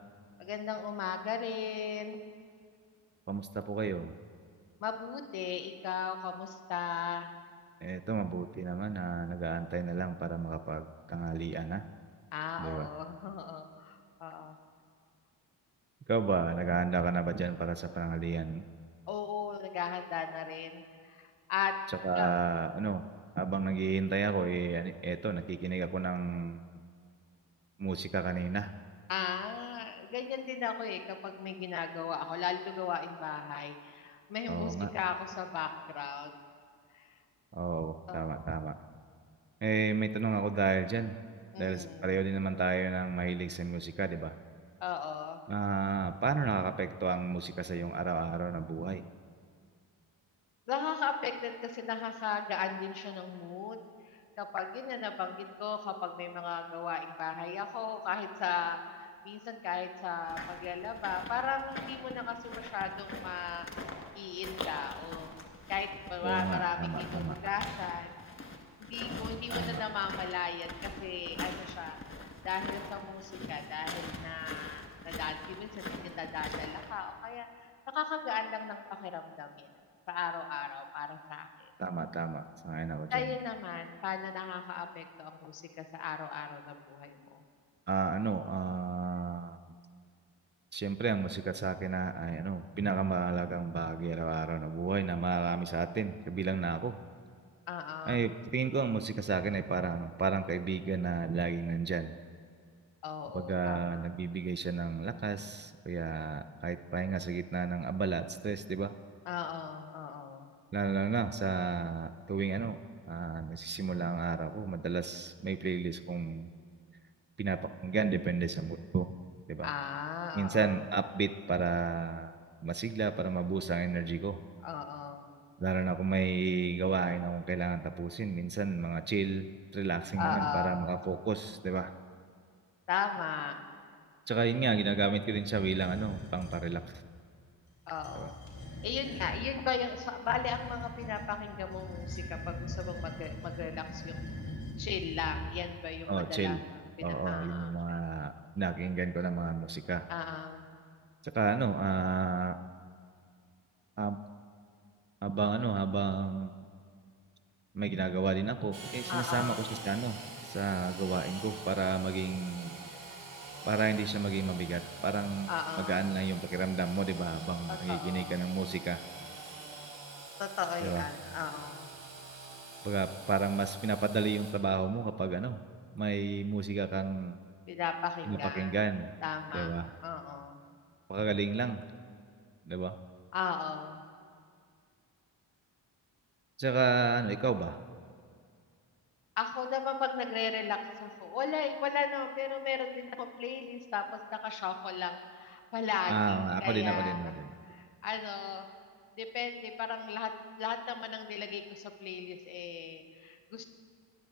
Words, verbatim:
Magandang umaga rin. Kamusta po kayo? Mabuti, ikaw kamusta? Eto mabuti naman na nag-aantay na lang para makapagtanghalian na, Ah, 'di ba? oo, oo, oo. Ikaw ba, naghahanda ka na ba diyan para sa pananghalian? Oo, naghahanda na rin at Tsaka ika ano, habang naghihintay ako, eh, ani eto nakikinig ako ng musika kanina. ah, ganyan din ako, eh, kapag may ginagawa ako lalo na gawaing bahay, may Oo nga, musika ako sa background. oo, tama, Oo, tama. Eh, may tanong ako dahil diyan, dahil s mm, pareho din naman tayo ng mahilig sa musika, 'di ba? oo. Ah, paano nakakaapekto ang musika sa iyong araw-araw na buhay? Nakakaapekto kasi nakakagaan din siya ng mood. Kapag yun na nabanggit ko, kapag may mga gawaing bahay ako, kahit sa minsan kahit sa paglalaba, parang hindi mo na kasi masyadong maiindaos. Kahit Oo mara nga, maraming tama, tama. hinuhugasan, hindi mo hindi mo na namamalayan kasi ano siya, dahil sa musika, dahil na nadadala minsan nadadala ka o kaya nakakagaan lang ng pakiramdam yan sa araw-araw para sa'kin. Tama, tama, sang-ayon ako diyan. Sa'yo naman, paano nakakaapekto ang musika sa araw-araw na buhay mo? Ah, ano, ah, siyempre ang musika sa'kin na ay ano, pinakamahalagang bahagi araw-araw ng buhay na mararami sa atin, kabilang na ako. Oo, Ay tingin ko ang musika sa'kin ay parang parang kaibigan na laging nandiyan. oo, Kumbaga tama. nagbibigay siya ng lakas, kaya kahit pahinga sa gitna ng abala at stress, 'di ba? Oo, oo. Lalo na sa tuwing ano, ah, nagsisimula ang araw ko, madalas may playlist akong pinapakinggan depende sa mood ko, 'di ba? Ah, Minsan upbeat para masigla, para ma-boost ang energy ko. oo, oo. Lalo na kung may gawain akong kailangan tapusin, minsan mga chill, relaxing naman para Oo, maka-focus, 'di ba? tama. Tsaka yun nga, ginagamit ko din siya bilang ano, pang-pa-relax, 'di Oo. ba? Eh, yun nga, yun ba yung sa bale ang mga pinapakinggan mong musika 'pag gusto mong mag mag-relax yung chill lang, yan ba yung Oo, chill. madalas mong pina Oo, yun ah, yung mga okey. pinakikinggan ko na mga musika. Oo, Tsaka ano, ah, hab habang ano, habang may ginagawa din ako, eh, sinasama ko oo. siya sa ano, sa gawain ko para maging para hindi siya maging mabigat. Parang magaan lang Oo, yung pakiramdam mo, 'di ba, habang nakikinig ka ng totoo. musika, Totoo 'di ba? yan, oo. Kumbaga parang mas pinapadali yung trabaho mo kapag ano, may musika kang Pinapakinggan, pinapakinggan, tama, 'di ba? oo. Napakagaling lang, 'di ba? Oo. Tsaka ano, ikaw ba? Ako naman 'pag nagre-relax ako, wala, eh, wala naman pero meron din akong playlist tapos naka-shuffle lang Ah, palagi ako din, ako din, kaya ako din. ano, depende parang lahat lahat naman ng nilagay ko sa playlist, eh, gus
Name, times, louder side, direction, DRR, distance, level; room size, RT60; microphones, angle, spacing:
voice 1, 0.4-2.2 4.8-7.3 12.3-14.5 19.1-20.8 21.1-21.2 21.5-21.7 22.2-22.3 23.6-23.8 29.1-36.3 36.9-37.0 38.1-38.6 41.5-42.1 44.8-45.4 50.7-53.8 54.4-63.7 64.1-65.3 65.7-68.1 68.8-77.5 77.9-79.7 80.1-81.7 83.1-87.4 97.7-98.2 103.0-104.0 109.3-110.5 119.6-120.8 124.6-125.3 130.2-130.8 132.9-133.6 137.9-138.3 138.8-144.2 144.8-148.1 150.1-150.7 159.1-159.6 165.5-166.1 167.7-168.4 170.4-171.9 177.7-178.8 179.2-179.8 180.0-180.6 183.3-184.0 189.4-197.4 197.7-198.7 199.2-200.3 200.6-203.7, left 8 dB, 90° left, 9 dB, 0.7 m, -37 dB
voice 2, 3.3-4.1 7.8-11.8 12.6-12.9 16.1-18.6 22.0-23.1 23.4-26.6 27.8-28.7 34.5-34.9 37.5-38.7 39.6-41.2 41.6-44.4 45.5-49.0 66.2-67.4 69.5-69.8 81.8-83.2 87.9-89.6 90.7-97.0 98.1-102.2 103.3-108.9 110.7-112.8 113.1-116.5 117.4-119.1 119.5-119.7 120.3-122.4 122.6-124.4 125.6-129.5 129.7-131.9 134.3-136.8 138.2-138.4 146.1-146.6 147.0-150.1 151.2-152.6 154.0-154.2 155.2-156.6 157.7-160.2 160.5-162.9 163.6-165.5 165.8-169.0 170.8-171.1 172.8-175.6 175.9-177.4 178.3-179.1 179.5-179.9 181.1-181.8 182.7-183.0 186.6-187.8 196.1-197.5, right 5 dB, 25° right, 12 dB, 0.4 m, -32 dB
sound 1, 60.3-64.1 64.4-67.9 68.2-76.9, left 3 dB, 25° left, 1.3 m, -42 dB
sound 2, 135.4-136.7 137.8-139.5 140.2-145.8, left 1 dB, 45° left, 3.0 m, -42 dB
Engine / Sawing, 158.7-174.5, right 3 dB, 70° right, 2.0 m, -45 dB
18.5 x 10.0 x 2.4 m, 2.2 s
supercardioid pair, 45°, 47 cm